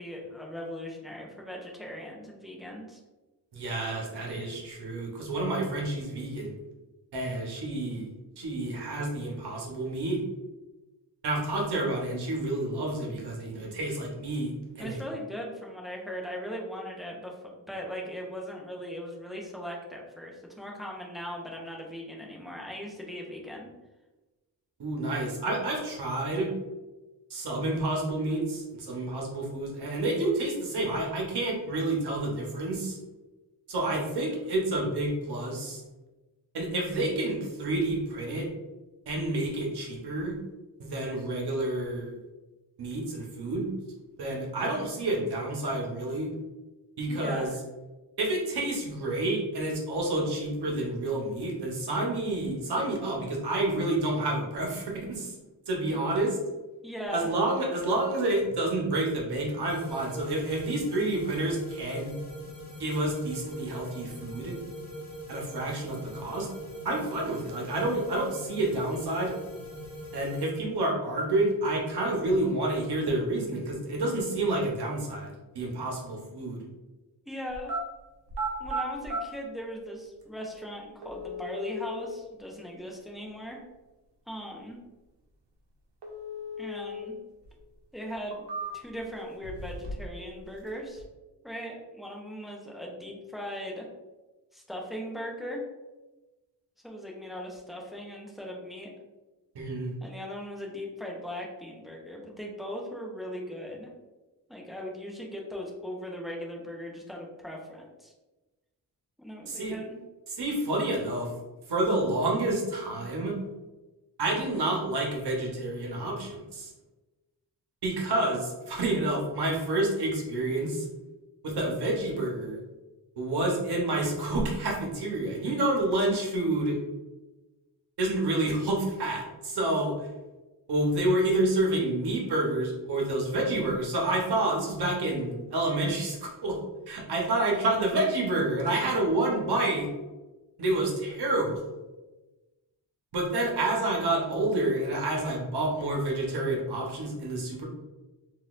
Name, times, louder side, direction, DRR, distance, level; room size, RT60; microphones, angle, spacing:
voice 1, 0.0-3.0 14.8-23.7 47.1-47.6 55.9-56.0 56.8-57.3 77.3-77.8 78.6-83.6 84.3-84.8 86.6-87.1 87.9-88.4 88.7-91.0 91.4-93.9 94.5-95.6 96.8-98.9 100.0-103.9 104.5-108.1 109.2-110.0, equal, ahead, -1 dB, 0.7 m, -39 dB
voice 2, 3.5-6.5 7.1-8.1 8.4-10.2 11.2-14.5 14.8-15.0 24.8-26.5 27.3-33.0 33.7-35.8 36.5-38.5 39.1-40.4 40.8-42.1 42.8-43.7 44.2-46.3 47.0-47.5 48.2-55.3 55.7-56.4 57.1-62.1 62.8-64.6 65.3-66.5 66.8-69.3 70.1-76.6 99.5-99.9 109.5-109.7 110.3-111.3 111.7-113.4 114.2-116.7 117.8-120.9 121.4-122.6 123.2-126.8 128.0-130.1 130.7-136.6 136.9-139.9 140.6-141.6 143.1-147.6, right 2 dB, 65° right, -1 dB, 1.1 m, -29 dB
sound 1, 59.7-70.5, equal, 55° left, 1.2 m, -42 dB
sound 2, 77.5-77.8 78.3-79.2 80.2-80.3 81.0-82.0 86.0-87.0 87.4-87.5 88.1-89.0 89.4-90.2 90.4-91.0, right 1 dB, 80° right, 0.9 m, -35 dB
3.8 x 2.7 x 2.5 m, 1.1 s
wide cardioid pair, 105°, 42 cm